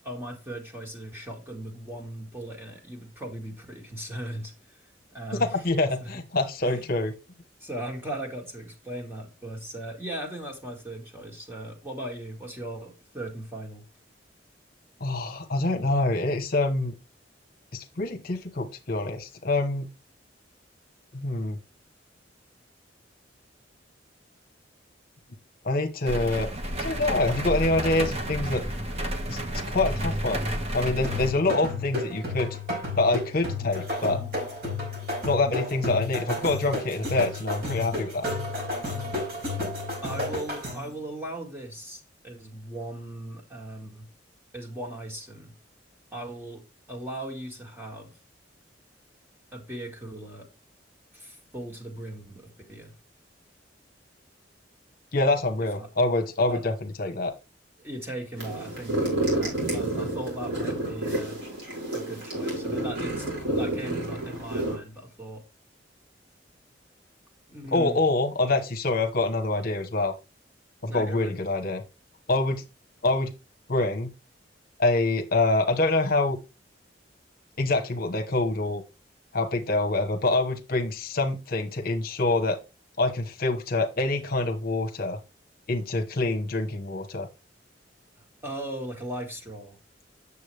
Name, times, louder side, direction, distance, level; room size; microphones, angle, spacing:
voice 1, 0.0-4.8 5.1-5.6 6.0-6.2 6.6-6.9 7.6-13.8 40.0-44.1 44.5-45.5 46.1-48.1 49.5-50.5 51.1-52.9 55.8-55.9 56.5-56.6 57.8-61.4 61.9-65.4 67.5-68.0 70.9-71.3 88.4-89.8, right 1 dB, 10° right, 2.0 m, -38 dB
voice 2, 5.3-7.1 15.0-16.9 17.7-19.9 21.1-21.5 25.6-26.5 26.8-28.6 29.3-29.4 29.7-30.4 30.7-32.5 33.0-34.2 35.2-38.3 55.1-57.3 67.7-70.1 70.8-71.8 72.3-72.6 73.0-73.3 73.7-74.1 74.8-76.4 77.6-78.8 79.3-82.6 83.0-85.2 85.7-87.3, left 2 dB, 55° left, 1.0 m, -26 dB
sound 1, 26.0-31.3, equal, 35° right, 1.4 m, -31 dB
sound 2, 31.0-41.0, left 2 dB, 55° right, 4.5 m, -32 dB
sound 3, 58.4-64.8, right 1 dB, 75° right, 5.4 m, -29 dB
8.4 x 7.0 x 3.3 m
head